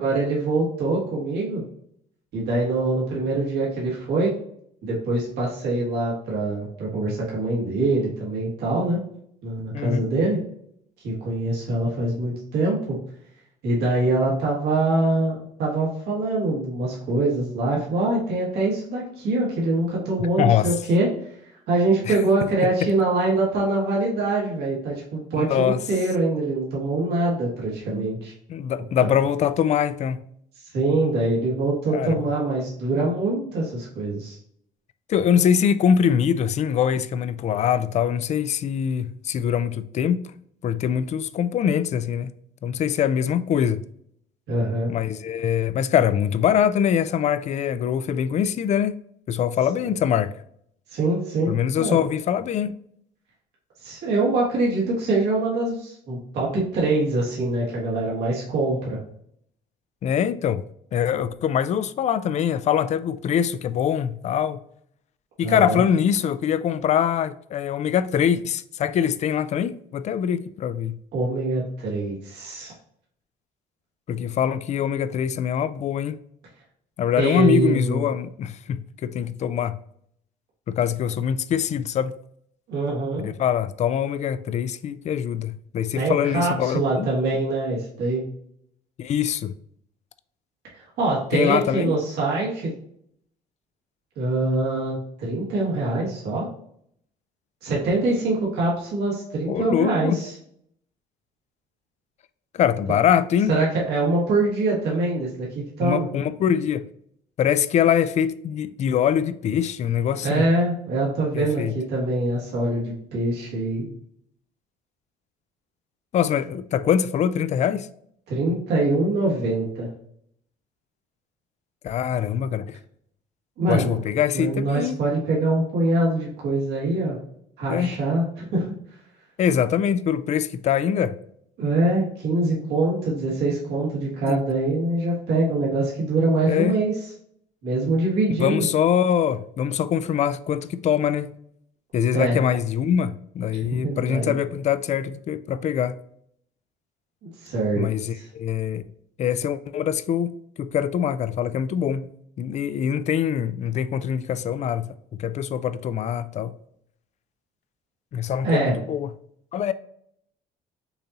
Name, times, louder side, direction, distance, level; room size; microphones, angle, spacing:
voice 1, 0.0-1.6 2.3-4.3 4.8-9.0 9.4-10.4 11.0-13.0 13.6-21.1 21.7-28.3 30.7-34.4 44.5-44.9 49.8-49.9 50.9-52.0 53.8-59.0 65.4-65.8 71.1-72.7 77.2-78.0 82.7-83.2 85.9-88.3 90.7-92.7 94.1-96.5 97.6-100.3 103.5-106.1 110.2-113.9 118.3-119.9 123.6-124.0 124.3-127.2 127.6-128.7 131.6-136.9 137.6-138.7 142.1-142.4 143.8-144.3 147.4-147.9 148.1-148.3 158.4-158.8, right 2 dB, 75° right, 1.9 m, -24 dB
voice 2, 9.7-10.1 20.2-20.7 22.1-22.2 22.6-22.9 25.3-25.8 28.5-30.2 31.9-32.1 35.1-40.3 40.6-42.3 42.6-43.8 44.9-48.9 49.3-50.3 51.5-52.8 60.0-60.6 60.9-64.6 65.4-71.0 74.1-76.2 77.0-79.8 80.7-82.1 83.2-87.1 89.0-89.5 91.3-92.0 99.5-100.2 102.5-103.5 105.8-106.9 107.4-110.4 111.3-111.8 116.1-117.9 121.8-122.8 123.7-125.0 127.7-128.0 129.4-131.2 134.3-134.5 136.5-136.8 138.4-141.3 141.9-146.0 147.8-148.8 149.2-152.1 152.4-154.9 155.2-156.5 158.1-159.1 159.5-159.7, left 8 dB, 45° left, 0.4 m, -23 dB
6.8 x 2.7 x 2.9 m
cardioid pair, 110°, 17 cm